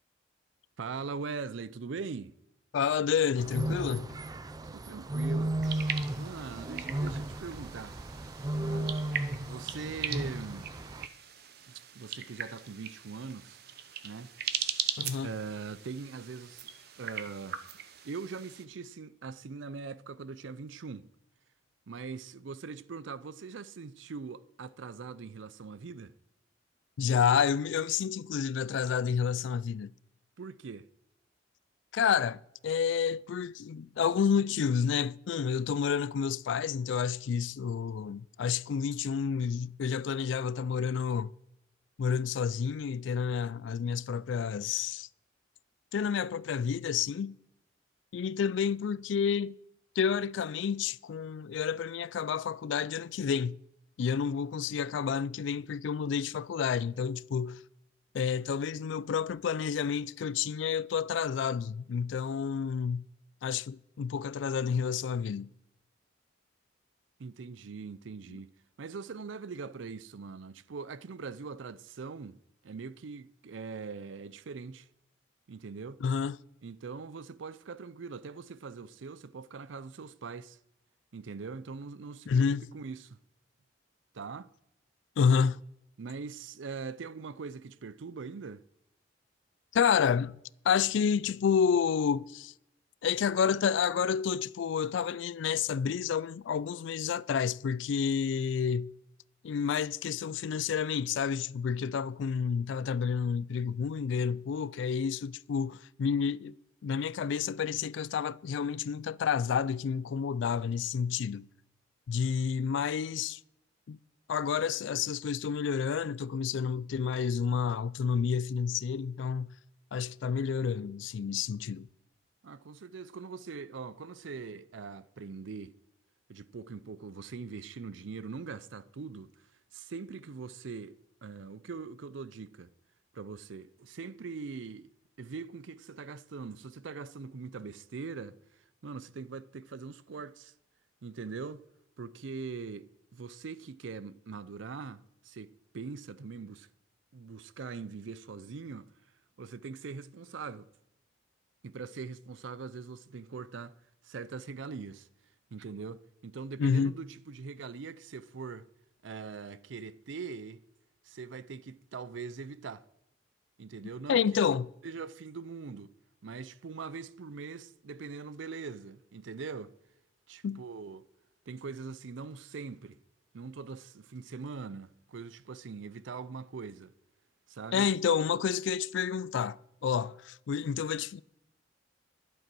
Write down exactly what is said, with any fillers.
Fala Wesley, tudo bem? Fala, Dani, tranquilo? Tudo tranquilo. Mano, deixa, deixa eu te perguntar. Você, você que já tá com vinte e um anos, né? Uhum. eh, tem às vezes. eh, eu já me senti assim, assim na minha época quando eu tinha vinte e um. Mas gostaria de perguntar, você já se sentiu atrasado em relação à vida? Já, eu, me- eu me sinto inclusive atrasado em relação à vida. Por quê? Cara, é por alguns motivos, né? Um, eu tô morando com meus pais, então eu acho que isso. Acho que com vinte e um eu já planejava estar morando, morando sozinho e tendo a minha- as minhas próprias. Tendo a minha própria vida, assim. E também porque, teoricamente, com, eu era para mim acabar a faculdade ano que vem. E eu não vou conseguir acabar ano que vem porque eu mudei de faculdade. Então, tipo, é, talvez no meu próprio planejamento que eu tinha, eu tô atrasado. Então, acho que um pouco atrasado em relação à vida. Entendi, entendi. Mas você não deve ligar pra isso, mano. Tipo, aqui no Brasil a tradição é meio que é, é diferente, entendeu? Aham. Então você pode ficar tranquilo. Até você fazer o seu, você pode ficar na casa dos seus pais, entendeu? Então não, não se preocupe Uhum. com isso, tá? Aham. Mas é, tem alguma coisa que te perturba ainda? Cara, acho que, tipo, é que agora, tá, agora eu tô, tipo, eu tava ni- nessa brisa há um- alguns meses atrás, porque em mais questão financeiramente, sabe? Tipo, porque eu tava com, tava trabalhando num emprego ruim, ganhando pouco, aí isso, tipo, me, na minha cabeça parecia que eu estava realmente muito atrasado e que me incomodava nesse sentido. De, mas agora ess- essas coisas estão melhorando, estou começando a ter mais uma autonomia financeira, então acho que está melhorando, assim, nesse sentido. Ah, com certeza. Quando você, ó, quando você ah, aprender de pouco em pouco, você investir no dinheiro, não gastar tudo, sempre que você, ah, o que eu, o que eu dou dica para você, sempre ver com o que que você está gastando. Se você está gastando com muita besteira, mano, você tem, que- vai ter que fazer uns cortes, entendeu? Porque você que quer madurar, você pensa também bus buscar em viver sozinho, você tem que ser responsável. E para ser responsável, às vezes você tem que cortar certas regalias, entendeu? Então, dependendo do Uhum. tipo de regalia que você for eh, querer ter, você vai ter que talvez evitar, entendeu? É, Não que então, seja fim do mundo, mas tipo uma vez por mês, dependendo, beleza, entendeu? Tipo, tem coisas assim, não sempre, não todo fim de semana, coisas tipo assim, evitar alguma coisa, É, sabe? então, uma coisa que eu ia te perguntar, ó, o- então eu vou te,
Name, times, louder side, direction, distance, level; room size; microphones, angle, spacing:
voice 1, 0.8-2.4 4.6-5.6 6.2-8.0 8.6-8.9 9.5-10.8 11.7-13.6 14.0-14.3 15.2-17.6 18.0-21.1 21.9-26.1 30.4-30.9 67.2-74.9 75.5-76.0 76.6-80.6 81.1-83.2 84.1-84.5 86.0-88.6 122.4-125.8 126.3-129.3 129.7-131.0 131.2-132.7 133.1-134.9 135.2-138.4 138.8-140.5 141.0-141.6 142.0-146.7 147.1-148.9 149.4-150.7 151.6-153.7 154.0-155.1 155.5-158.7 159.0-160.6 161.0-162.8 163.6-164.4 164.8-166.0 166.2-169.7 170.3-171.1 171.5-173.0 173.3-176.9 177.5-177.9, right 5 dB, 80° right, 0.5 m, -42 dB
voice 2, 2.7-4.2 15.0-15.3 27.0-29.9 31.9-41.3 42.0-45.1 45.9-47.4 48.1-49.6 50.0-53.6 54.0-57.6 58.1-63.1 63.4-65.5 76.0-76.4 82.3-82.7 85.2-85.6 89.7-90.4 90.6-92.5 93.0-98.9 99.4-106.6 106.8-111.5 112.1-113.4 113.9-114.0 114.3-119.5 119.9-121.9 156.6-156.9 164.1-164.7 170.4-170.6 177.7-181.2, left 7 dB, 75° left, 0.3 m, -29 dB
sound 1, 3.4-11.1, right 1 dB, 20° right, 0.4 m, -34 dB
sound 2, 5.6-18.7, right 9 dB, 55° right, 0.8 m, -40 dB
11.5 x 7.8 x 6.1 m
head